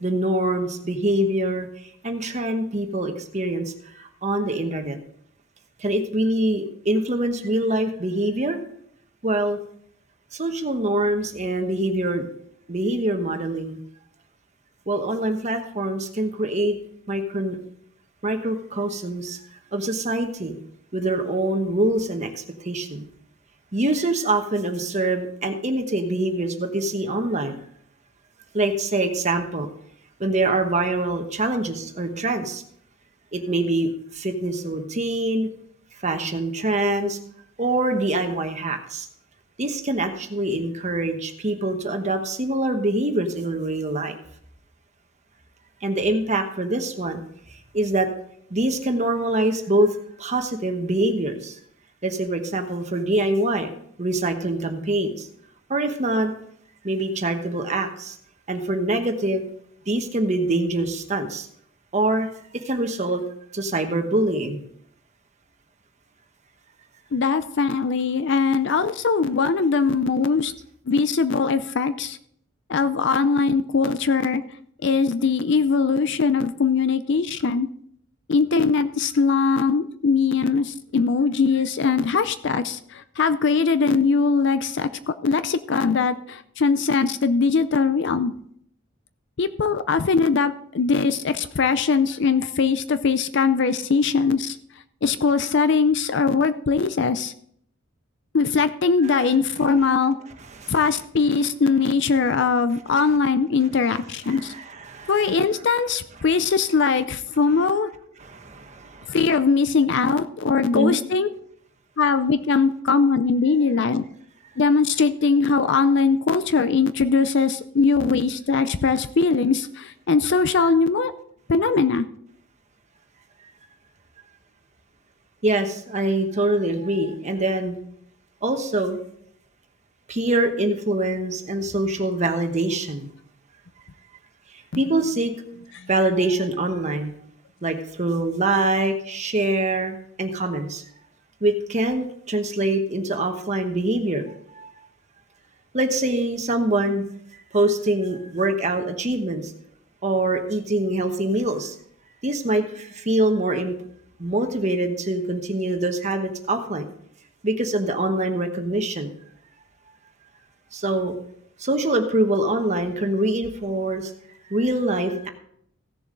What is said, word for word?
the norms, behavior, and trend people experience on the internet. Can it really influence real life behavior? Well, social norms and behavior behavior modeling. While online platforms can create micro, microcosms of society with their own rules and expectations. Users often observe and imitate behaviors what they see online. Let's say example, when there are viral challenges or trends, it may be fitness routine, fashion trends, or D I Y hacks. This can actually encourage people to adopt similar behaviors in real life. And the impact for this one is that these can normalize both positive behaviors. Let's say, for example, for D I Y, recycling campaigns, or if not, maybe charitable acts. And for negative, these can be dangerous stunts, or it can result to cyberbullying. Definitely. And also, one of the most visible effects of online culture is the evolution of communication. Internet slang, memes, emojis, and hashtags have created a new lexic- lexicon that transcends the digital realm. People often adopt these expressions in face to face conversations, school settings, or workplaces, reflecting the informal, fast paced nature of online interactions. For instance, phrases like FOMO, fear of missing out, or Mhm. ghosting have become common in daily life, demonstrating how online culture introduces new ways to express feelings and social pneumo- phenomena. Yes, I totally agree. And then also peer influence and social validation. People seek validation online, like through like, share, and comments, which can translate into offline behavior. Let's say someone posting workout achievements or eating healthy meals. These might feel more im- motivated to continue those habits offline because of the online recognition. So, social approval online can reinforce real life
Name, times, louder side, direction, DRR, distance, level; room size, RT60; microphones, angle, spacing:
voice 1, 0.0-1.7 2.0-3.6 3.9-5.0 5.8-8.6 9.2-9.6 10.3-12.2 12.7-13.8 14.9-16.8 17.1-17.6 18.2-19.4 19.7-20.6 20.9-23.1 23.7-27.5 28.5-29.7 30.2-32.6 33.3-35.5 36.0-37.2 37.6-39.1 39.6-44.1 45.8-47.2 47.7-48.1 48.5-51.6 52.0-53.7 54.0-55.3 55.7-56.3 56.8-58.1 58.5-59.4 59.9-61.5 61.9-63.2 63.5-64.6 100.5-100.7 104.3-105.3 108.2-109.1 110.7-111.0 125.4-127.8 128.4-129.0 130.1-133.1 134.8-135.3 135.9-137.1 137.6-140.8 141.4-144.2 144.5-144.7 145.7-147.0 147.5-149.5 150.0-151.7 152.2-153.7 154.2-156.9 157.4-159.1 160.7-161.1 161.6-164.1 164.5-165.3, right 1 dB, 35° right, 6 dB, 1.1 m, -24 dB
voice 2, 67.1-70.5 70.9-72.2 72.7-74.4 74.8-77.7 78.3-88.3 89.4-94.6 95.0-97.3 98.3-100.2 100.7-104.5 105.1-107.9 109.1-111.3 112.0-114.0 114.6-121.1 121.5-122.1, left 5 dB, 60° left, 13 dB, 0.5 m, -21 dB
16.0 x 7.0 x 3.8 m, 0.67 s
head